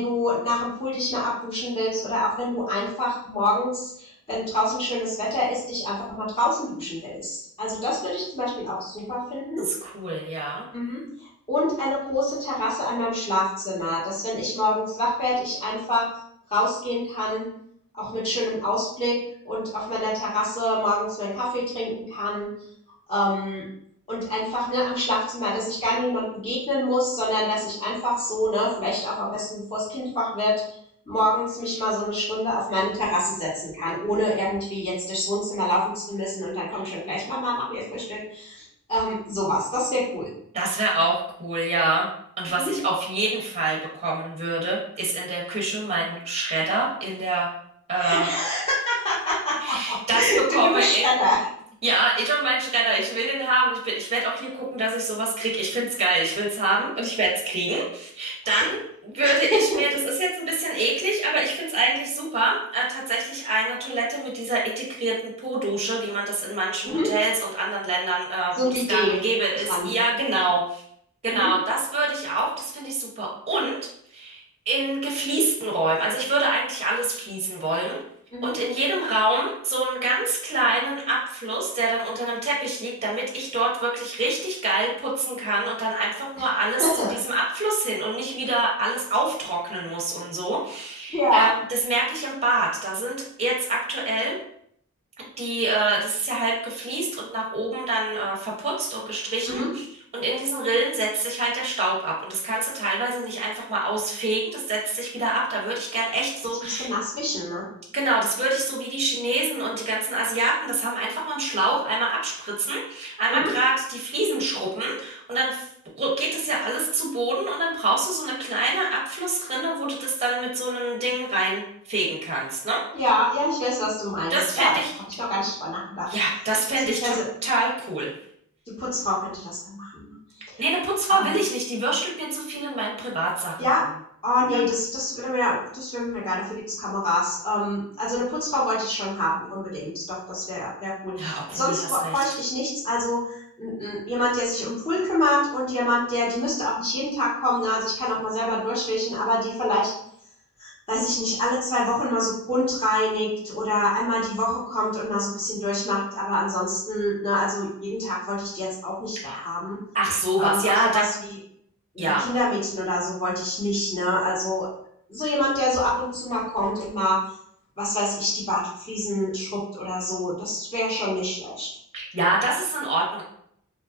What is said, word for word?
du nach dem Pool dich mal abduschen willst oder auch wenn du einfach morgens, wenn draußen schönes Wetter ist, dich einfach mal draußen duschen willst. Also das würde ich zum Beispiel auch super finden. Das ist cool, ja. Mhm. Und eine große Terrasse an meinem Schlafzimmer, dass wenn ich morgens wach werde, ich einfach rausgehen kann, auch mit schönem Ausblick und auf meiner Terrasse morgens meinen Kaffee trinken kann. Ähm, und einfach ne, am Schlafzimmer, dass ich gar niemandem begegnen muss, sondern dass ich einfach so, ne, vielleicht auch am besten bevor das Kind wach wird, morgens mich mal so eine Stunde auf meine Terrasse setzen kann, ohne irgendwie jetzt durchs Wohnzimmer laufen zu müssen und dann kommt schon gleich Mama nach mir Frühstück. Ähm, sowas, das wäre cool. Das wäre auch cool, ja. Und was ich auf jeden Fall bekommen würde, ist in der Küche mein Schredder in der äh, das bekomme ich. Ja, ich und mein Schredder, ich will den haben. Ich, ich werde auch hier gucken, dass ich sowas kriege. Ich finde es geil, ich will es haben und ich werde es kriegen. Dann würde ich mir, das ist jetzt ein bisschen eklig, aber ich finde es eigentlich super, äh, tatsächlich eine Toilette mit dieser integrierten Po-Dusche, wie man das in manchen mhm. Hotels und anderen Ländern äh, so die gang und gäbe ist. Ja, genau. Genau, mhm. das würde ich auch, das finde ich super. Und in gefliesten Räumen, also ich würde eigentlich alles fließen wollen. Und in jedem Raum so einen ganz kleinen Abfluss, der dann unter einem Teppich liegt, damit ich dort wirklich richtig geil putzen kann und dann einfach nur alles zu diesem Abfluss hin und nicht wieder alles auftrocknen muss und so. Ja. Ähm, das merke ich im Bad. Da sind jetzt aktuell die, äh, das ist ja halb gefliest und nach oben dann äh, verputzt und gestrichen. Mhm. Und in diesen Rillen setzt sich halt der Staub ab. Und das kannst du teilweise nicht einfach mal ausfegen, das setzt sich wieder ab. Da würde ich gern echt so... Das ist schon nass wischen, ne? Genau, das würde ich so wie die Chinesen und die ganzen Asiaten, das haben einfach mal einen Schlauch, einmal abspritzen, einmal mhm. gerade die Fliesen schrubben und dann geht es ja alles zu Boden und dann brauchst du so eine kleine Abflussrinne, wo du das dann mit so einem Ding reinfegen kannst, ne? Ja, ja, ich weiß, was du meinst. Das fände ja, ich... Hab ich noch gar nicht drüber nachgedacht. Ja, das fände ich total cool. Die Putzfrau könnte das dann machen. Nee, eine Putzfrau will ich nicht, die würstelt mir zu viel in meinen Privatsachen. Ja, oh nee, das, das wäre mir, das wär mir gerne für die Kameras. Ähm, also eine Putzfrau wollte ich schon haben, unbedingt. Doch, das wäre wär cool. Ja, sonst bräuchte ich nichts. Also n- n- jemand, der sich um Pool kümmert und jemand, der, die müsste auch nicht jeden Tag kommen. Also ich kann auch mal selber durchwischen, aber die vielleicht, weiß ich nicht, alle zwei Wochen mal so bunt reinigt oder einmal die Woche kommt und mal so ein bisschen durchmacht, aber ansonsten, ne, also jeden Tag wollte ich die jetzt auch nicht mehr haben. Ach so, was, ähm, ja, das wie ja. Kindermädchen oder so wollte ich nicht, ne, also so jemand, der so ab und zu mal kommt und mal, was weiß ich, die Badfliesen schrubbt oder so, das wäre schon nicht schlecht. Ja, das ist in Ordnung.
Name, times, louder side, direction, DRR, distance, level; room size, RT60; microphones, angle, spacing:
voice 1, 0.0-9.6 10.7-11.0 11.5-16.1 16.5-17.5 17.9-19.2 19.4-22.5 23.1-23.6 24.1-30.5 31.1-40.3 42.6-42.7 48.0-51.4 58.4-58.7 59.2-59.8 66.8-67.1 68.6-69.2 69.7-69.9 71.3-71.5 78.3-78.5 86.8-87.1 91.1-91.5 99.4-99.7 106.6-107.7 113.3-113.5 122.9-124.8 125.2-126.1 126.8-127.2 128.8-130.2 130.5-130.6 131.1-131.3 133.6-133.9 134.2-149.9 150.6-159.8 160.4-160.6 160.9-161.1 161.9-164.7 165.1-167.2 167.8-171.7, left 1 dB, 25° left, -7 dB, 1.0 m, -26 dB
voice 2, 9.6-10.7 36.7-36.9 40.5-42.1 42.4-47.5 47.9-48.2 49.6-50.2 50.5-51.1 51.8-70.8 71.2-73.8 74.1-78.0 78.4-94.4 95.4-99.9 100.1-106.9 107.9-115.7 116.0-122.8 124.3-124.9 126.1-127.2 127.4-128.1 130.6-133.6 134.5-134.6 141.2-142.1 159.2-159.4 159.9-161.0 162.0-162.3 171.9-173.2, right 2 dB, 30° right, -2 dB, 0.6 m, -25 dB
2.8 x 2.3 x 2.4 m, 0.67 s
head